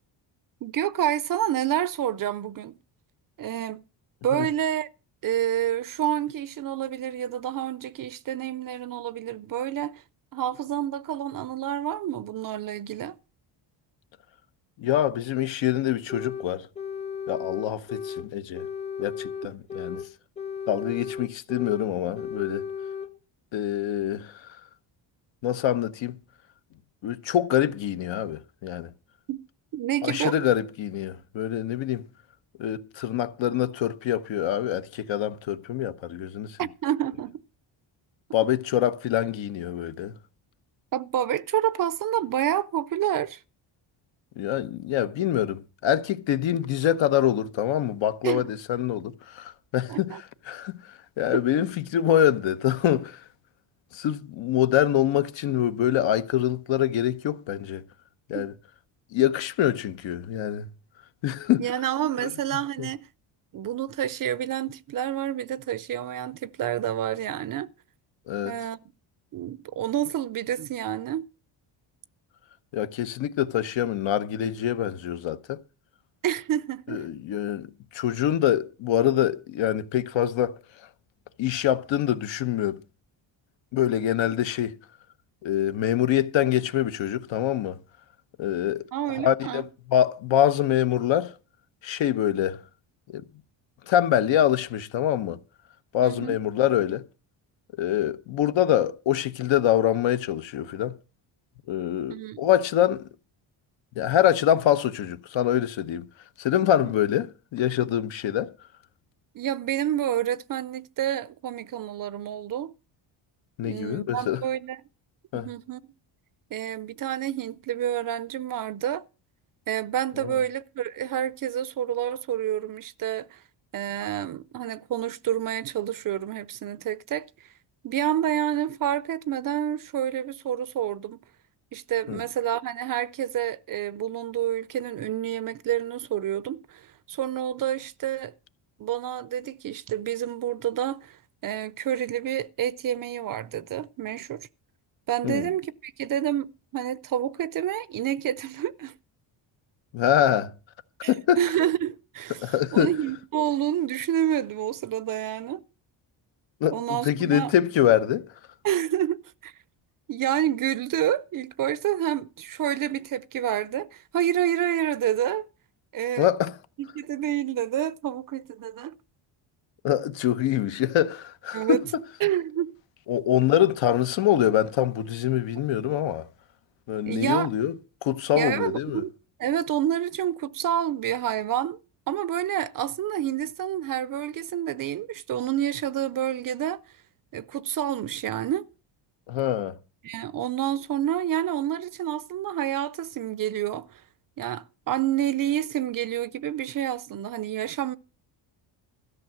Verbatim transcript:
Gökay, sana neler soracağım bugün? Ee, Efendim, böyle e, şu anki işin olabilir ya da daha önceki iş deneyimlerin olabilir. Böyle hafızanda kalan anılar var mı bunlarla ilgili? ya bizim iş yerinde bir çocuk var. Ya Allah affetsin Ece. Gerçekten yani dalga geçmek istemiyorum ama böyle eee, nasıl anlatayım? Böyle çok garip giyiniyor abi. Yani Ne gibi? aşırı garip giyiniyor. Böyle ne bileyim e, tırnaklarına törpü yapıyor abi. Erkek adam törpü mü yapar gözünü seveyim. Babet çorap falan giyiniyor böyle. Ya, babet çorap aslında bayağı popüler. Ya, ya bilmiyorum. Erkek dediğim dize kadar olur, tamam mı? Baklava desen ne olur? Yani benim fikrim o yönde. Tamam. Sırf modern olmak için böyle aykırılıklara gerek yok bence. Yani yakışmıyor çünkü. Yani Yani ama mesela hani bunu taşıyabilen tipler var, bir de taşıyamayan tipler de var yani. evet. Ee, O nasıl birisi yani? Ya kesinlikle taşıyamıyor. Nargileciye benziyor zaten. Ee, ya çocuğun da bu arada yani pek fazla iş yaptığını da düşünmüyorum. Böyle genelde şey e, memuriyetten geçme bir çocuk, tamam mı? E, Aa, öyle Haliyle mi? ba- bazı memurlar şey böyle e, tembelliğe alışmış, tamam mı? Hı Bazı hı. memurlar öyle. E, burada da o şekilde davranmaya çalışıyor filan. E, Hı. O açıdan ya her açıdan falso çocuk. Sana öyle söyleyeyim. Senin var mı böyle yaşadığın bir şeyler? Ya benim bu öğretmenlikte komik anılarım oldu. Ne gibi Hmm, Ben mesela? böyle Heh, hı hı. Ee, bir tane Hintli bir öğrencim vardı. Ee, ben de tamam. böyle herkese sorular soruyorum işte. Ee, Hani konuşturmaya çalışıyorum hepsini tek tek. Bir anda yani fark etmeden şöyle bir soru sordum. İşte Hı, mesela hani herkese e, bulunduğu ülkenin ünlü yemeklerini soruyordum. Sonra o da işte bana dedi ki işte bizim burada da e, körili bir et yemeği var dedi, meşhur. Ben hı. dedim ki peki dedim hani tavuk eti mi, inek eti mi? Ha. Onun Hintli olduğunu düşünemedim o sırada yani. Ondan Peki ne sonra tepki verdi? yani güldü ilk başta, hem şöyle bir tepki verdi. Hayır hayır hayır dedi. Ee, Ha, inek eti değil dedi, tavuk eti dedi. çok iyiymiş ya. Evet. O, onların tanrısı mı oluyor? Ben tam Budizm'i bilmiyorum ama. E, Neyi Ya oluyor? Kutsal ya evet, oluyor değil mi? evet onlar için kutsal bir hayvan. Ama böyle aslında Hindistan'ın her bölgesinde değilmiş de onun yaşadığı bölgede e, kutsalmış yani. Ha. E, Ondan sonra yani onlar için aslında hayatı simgeliyor. Yani anneliği simgeliyor gibi bir şey aslında. Hani yaşam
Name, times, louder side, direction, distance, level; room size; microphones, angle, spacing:
voice 1, 0.6-2.8 3.4-3.8 4.2-4.9 5.2-10.0 10.3-13.2 29.3-29.4 29.7-30.3 36.6-37.4 40.9-43.4 48.2-48.5 49.9-50.2 51.3-51.4 58.3-58.5 61.6-63.1 63.5-67.7 68.4-68.8 69.3-71.3 76.2-77.1 88.9-89.6 96.0-96.4 102.1-102.4 109.3-112.7 113.6-114.8 115.3-115.8 116.5-119.0 119.7-123.4 123.7-127.5 127.8-131.2 131.7-138.3 138.8-144.5 145.1-148.9 151.0-155.6 156.7-157.5 158.6-159.2 159.4-159.5 160.1-165.5 165.9-166.3 166.9-169.0 171.5-171.8 172.2-172.7 177.1-177.5 178.3-179.1 179.4-181.8 182.1-186.8 187.3-188.7 190.0-194.0 194.4-198.0, right 11 dB, 45° right, 0.5 m, -28 dB
voice 2, 14.8-16.7 17.3-18.7 19.0-20.0 20.7-22.7 23.5-24.5 25.4-26.2 27.0-28.9 30.0-32.1 32.6-36.6 38.3-40.1 44.4-53.2 53.9-57.8 58.3-58.5 59.1-60.7 61.2-61.7 62.2-62.3 62.8-62.9 68.3-68.5 72.7-75.6 76.9-80.6 81.4-82.8 83.7-84.8 85.4-87.8 88.4-88.8 89.1-91.3 91.8-92.6 93.1-93.2 93.9-95.4 95.9-97.0 97.8-101.0 101.7-103.0 103.9-106.1 106.4-108.5 113.6-114.4 115.3-115.5 120.2-120.4 132.1-132.2 145.2-145.5 149.9-150.5 151.1-151.4 152.4-152.9 156.6-158.3 166.2-166.5 169.8-171.8 173.1-176.3 176.9-177.7 178.0-179.0 189.3-189.8, left 11 dB, 70° left, 1.0 m, -25 dB
sound 1, 16.1-16.5 16.8-18.3 18.5-20.1 20.4-21.9 22.1-23.1, left 7 dB, 15° left, 0.8 m, -35 dB
13.5 x 6.2 x 7.7 m
cardioid pair, 130°, 48 cm